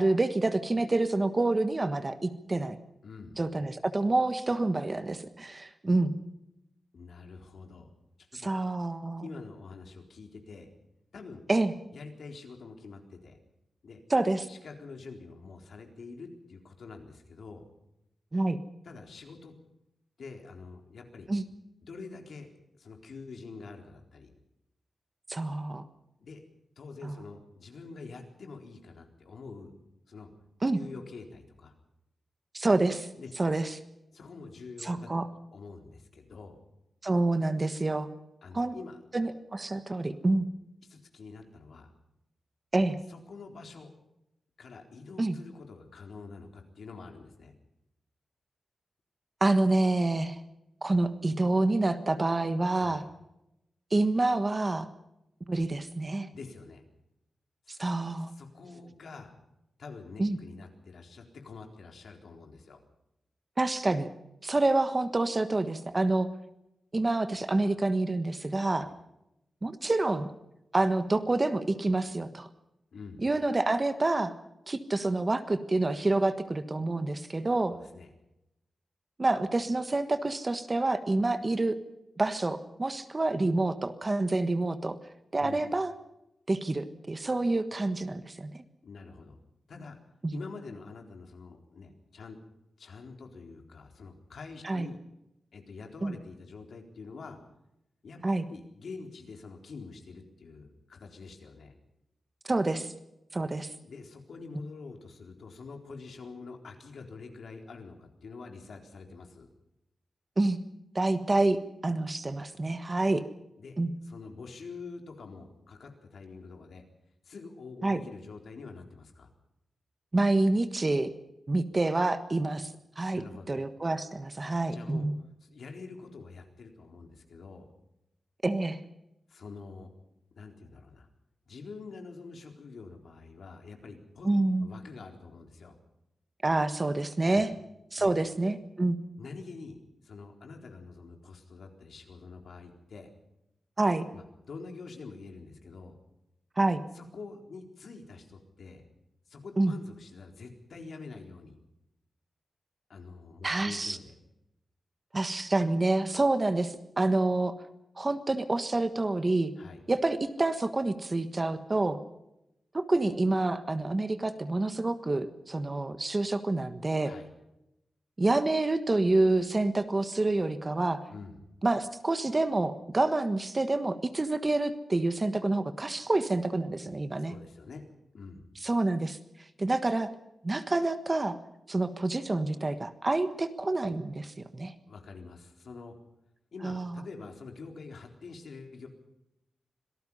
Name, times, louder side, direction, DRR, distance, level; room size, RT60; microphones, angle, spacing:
voice 1, 0.0-2.8 3.4-6.2 8.4-9.3 11.5-11.7 14.1-14.5 18.3-18.6 21.3-21.4 25.3-25.8 27.0-27.1 30.6-30.8 32.5-33.1 33.4-33.7 34.8-35.3 37.0-38.1 38.5-38.7 39.1-40.5 42.7-43.0 45.2-45.3 49.4-50.4 50.8-53.0 53.9-54.9 55.5-56.3 57.7-58.3 60.2-60.4 63.6-64.1 64.4-66.3 66.9-68.9 69.6-70.3 70.7-72.5 73.2-74.3 74.7-77.8 79.2-81.8 82.2-85.0 85.3-85.9 86.5-88.6 90.2-90.4 94.6-94.9 96.0-96.1 98.2-98.4 102.4-102.9 103.3-103.7 110.4-110.6 110.9-113.2 113.8-113.9 117.8-118.0 120.1-121.1 121.5-122.7 123.0-125.1 128.4-128.8 134.2-134.7 136.4-137.5 137.9-139.0 143.8-144.0 146.6-146.8 149.6-149.7 153.4-154.0 155.1-157.5 158.0-159.5 159.9-162.0 162.7-167.1 168.2-171.0 171.6-177.3 178.6-179.2 179.6-180.1 180.4-181.4 181.7-184.7 186.6-187.0, right 2 dB, 25° right, 10 dB, 1.4 m, -27 dB
voice 2, 3.0-3.4 6.9-7.9 8.2-8.5 9.2-10.7 11.1-11.5 11.9-13.4 13.8-14.0 14.5-17.7 18.8-19.5 20.2-21.3 21.8-24.3 26.2-26.4 26.8-29.7 30.1-30.3 30.7-31.7 33.2-33.3 34.1-35.1 35.5-36.6 38.4-39.0 40.9-41.9 43.1-43.9 44.6-47.5 52.8-53.1 56.3-56.8 57.7-57.8 58.3-59.3 59.8-62.8 68.8-68.9 72.9-73.2 77.7-78.1 85.4-85.6 88.8-89.4 89.7-90.0 90.3-92.4 92.8-95.0 95.5-97.4 98.0-101.7 103.8-109.5 113.6-113.8 114.0-116.8 117.2-119.3 123.1-123.5 124.7-125.1 125.4-127.7 129.3-129.9 130.3-131.1 131.5-134.3 134.6-135.8 137.3-137.5 138.0-138.1 139.2-139.8 140.0-143.1 144.1-146.0 146.9-148.8 149.3-151.6 152.9-154.1 159.6-159.8 167.0-167.3 171.1-171.4 177.3-177.9 178.1-178.4 184.9-185.9 186.5-188.9, left 4 dB, 75° left, 3 dB, 4.0 m, -46 dB
26.0 x 18.5 x 5.6 m, 0.87 s
wide cardioid pair, 155°, 0 cm